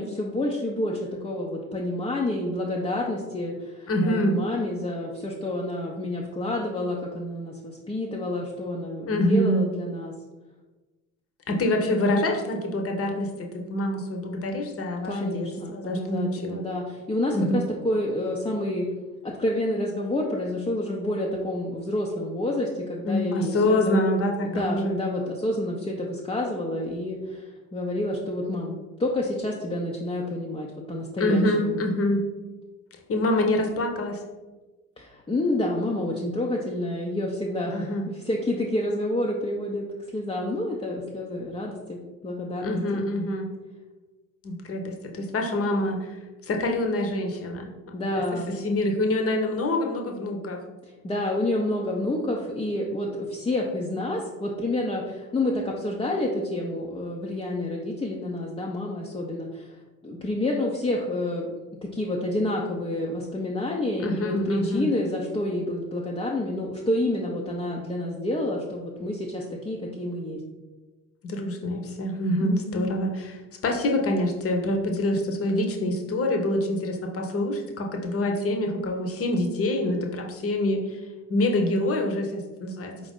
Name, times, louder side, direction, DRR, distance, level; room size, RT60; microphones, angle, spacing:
voice 1, 0.0-10.1 15.0-18.9 19.2-24.0 24.4-31.8 35.0-39.8 40.1-42.0 42.2-43.1 47.9-48.6 50.8-59.7 60.0-61.5 61.8-70.4 72.4-72.9, left 1 dB, 15° left, -2 dB, 0.4 m, -29 dB
voice 2, 3.9-4.4 9.1-9.6 11.5-16.6 17.3-17.6 23.0-24.9 31.2-32.2 33.1-34.2 37.7-38.1 42.6-43.5 44.4-46.1 46.5-47.7 48.3-48.4 48.6-50.6 64.0-64.9 71.2-73.4 73.6-80.8 81.3-82.9, left 1 dB, 30° left, 2 dB, 0.8 m, -25 dB
4.6 x 2.6 x 3.5 m, 1.2 s
hypercardioid pair, 55°, 44 cm